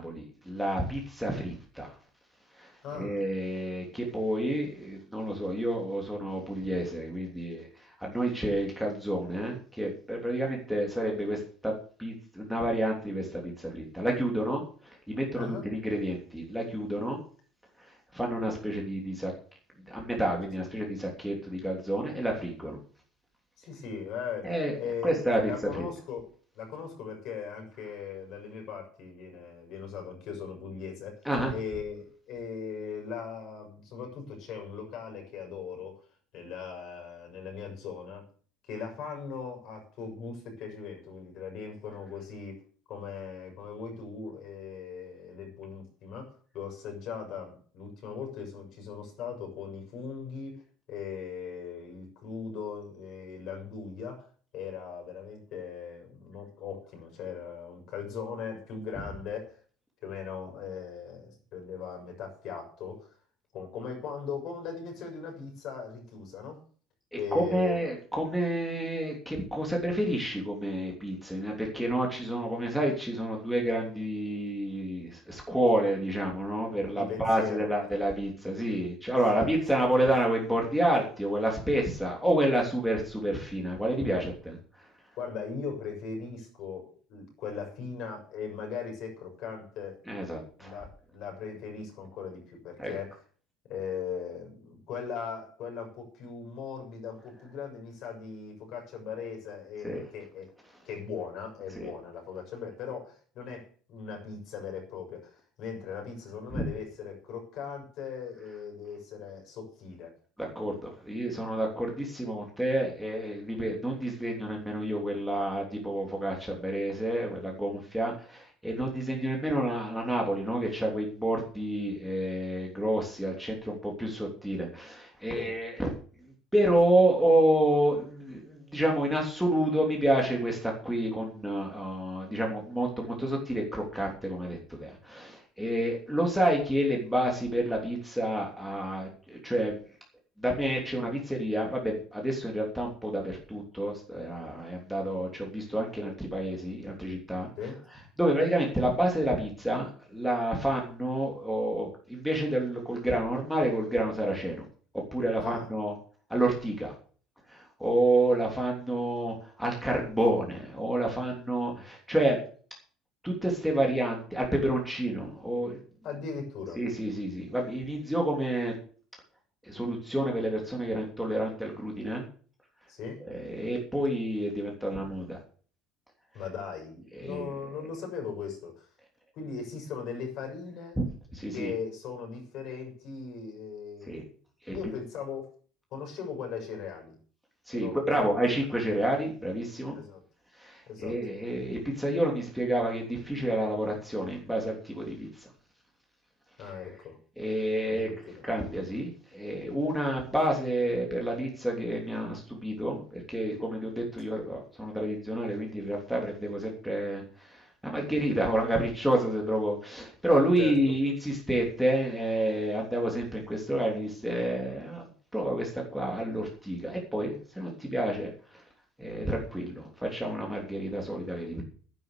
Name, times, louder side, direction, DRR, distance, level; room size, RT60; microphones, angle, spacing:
voice 1, 0.0-1.9 2.6-11.7 12.0-17.2 18.1-19.3 19.9-22.8 24.4-24.8 25.0-25.8 31.2-31.5 67.3-84.6 90.1-90.7 92.8-92.9 99.8-100.0 101.7-101.9 106.5-106.6 110.4-125.9 126.5-139.8 140.4-147.5 148.2-154.7 155.1-155.9 156.3-156.9 157.5-162.4 163.2-165.8 166.8-168.7 169.6-172.2 173.3-175.4 177.1-177.5 181.0-181.1 181.3-181.7 184.1-184.2 184.6-184.8 187.7-190.0 190.6-195.4 197.4-198.1 198.4-215.0 215.3-218.6 219.0-221.6, right 1 dB, ahead, -1 dB, 3.1 m, -29 dB
voice 2, 2.8-3.3 15.4-15.7 23.6-26.3 26.5-31.2 31.5-36.0 36.3-38.3 38.7-42.6 42.9-50.6 50.9-54.3 54.5-59.6 60.0-63.1 63.5-66.6 67.1-67.8 76.9-77.7 79.3-79.5 85.1-90.0 90.6-93.2 93.6-100.5 100.8-110.1 125.3-125.6 147.6-147.9 155.4-155.7 166.0-166.8 172.9-173.3 176.3-178.9 179.4-181.0 181.5-184.2 184.7-185.5 185.9-187.2 187.7-188.3 189.9-190.2 190.9-191.3 196.6-197.2 197.8-198.4 210.6-210.7, left 6 dB, 50° left, 2 dB, 6.7 m, -39 dB
11.5 x 10.5 x 6.8 m, 0.44 s
cardioid pair, 160°, 0 cm